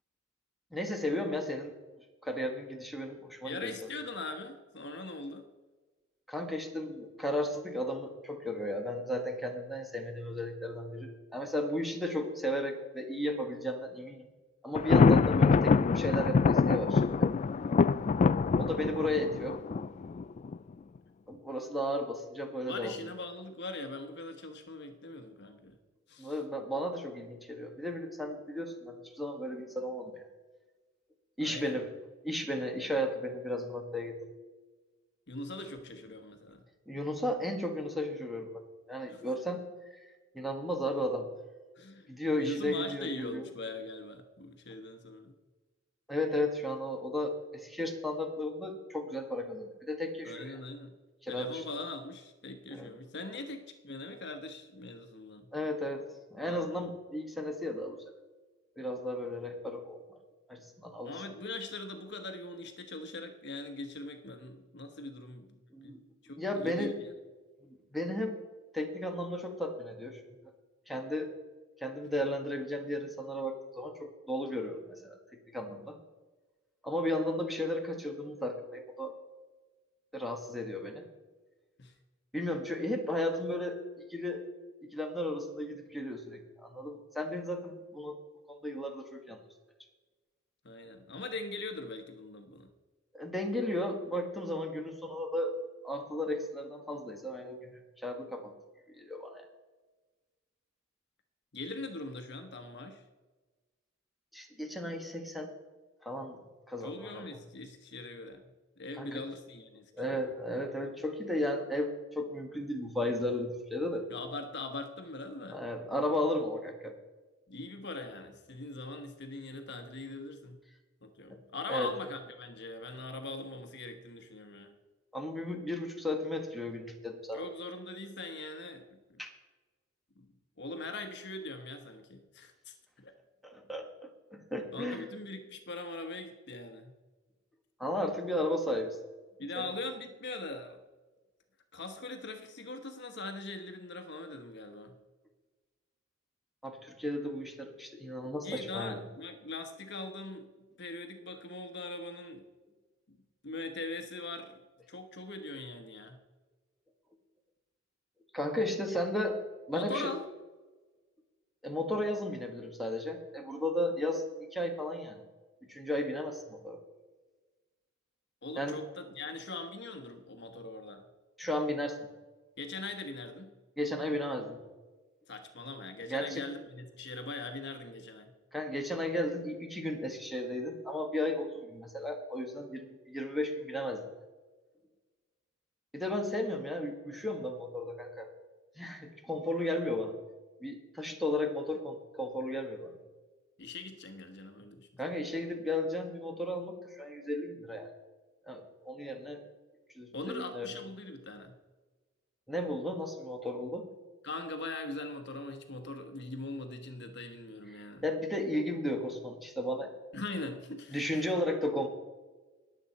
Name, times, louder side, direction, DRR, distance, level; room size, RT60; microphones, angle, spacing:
voice 1, 0.7-1.7 2.2-3.9 6.3-14.3 14.6-17.3 18.6-19.6 21.3-22.9 26.2-30.3 31.4-31.9 32.2-34.3 36.9-38.6 38.9-39.7 40.3-41.3 42.1-43.5 46.1-50.6 51.2-51.6 52.7-52.9 55.5-56.0 56.3-58.0 58.8-60.0 60.5-61.1 65.7-66.0 66.4-67.0 67.6-68.4 68.7-70.2 70.9-71.3 71.8-76.0 76.8-79.1 80.1-81.1 82.3-83.8 84.1-84.4 84.9-88.2 88.5-89.4 93.1-95.5 95.8-97.7 98.0-98.5 98.9-99.5 104.3-105.5 106.0-107.3 109.0-109.2 109.9-114.1 115.5-116.9 121.3-121.4 121.7-121.9 125.1-127.4 129.2-129.3 133.4-135.1 137.8-139.0 139.6-139.7 146.6-149.0 158.3-159.4 159.7-160.1 161.6-165.2 165.7-166.8 168.6-168.8 171.4-172.0 173.8-174.6 176.1-176.5 178.5-184.0 185.9-188.3 188.8-190.2 190.6-193.0 195.0-197.9 198.5-199.4 200.0-200.7 202.5-203.9 208.0-209.9 210.9-211.9, left 1 dB, ahead, 3 dB, 1.6 m, -34 dB
voice 2, 3.4-5.5 22.7-25.8 26.1-26.4 31.4-31.8 35.3-36.6 39.1-39.2 41.8-45.3 50.2-51.0 51.3-55.5 56.5-56.9 61.0-66.0 66.2-67.1 81.8-81.9 90.6-92.7 101.5-103.0 106.8-110.2 114.1-115.6 117.5-120.6 121.0-124.8 127.3-129.2 130.2-133.1 134.7-136.9 139.4-140.8 141.7-145.0 148.4-152.5 153.1-153.2 153.4-154.6 154.9-156.2 159.7-160.2 168.4-171.1 172.6-173.6 175.3-178.3 193.6-194.9 200.1-201.6 204.2-208.1 210.1-211.0, left 2 dB, 60° left, 6 dB, 1.2 m, -41 dB
Thunder, 14.8-20.6, left 5 dB, 35° left, 0.3 m, -25 dB
20.5 x 7.8 x 4.2 m, 1.2 s
head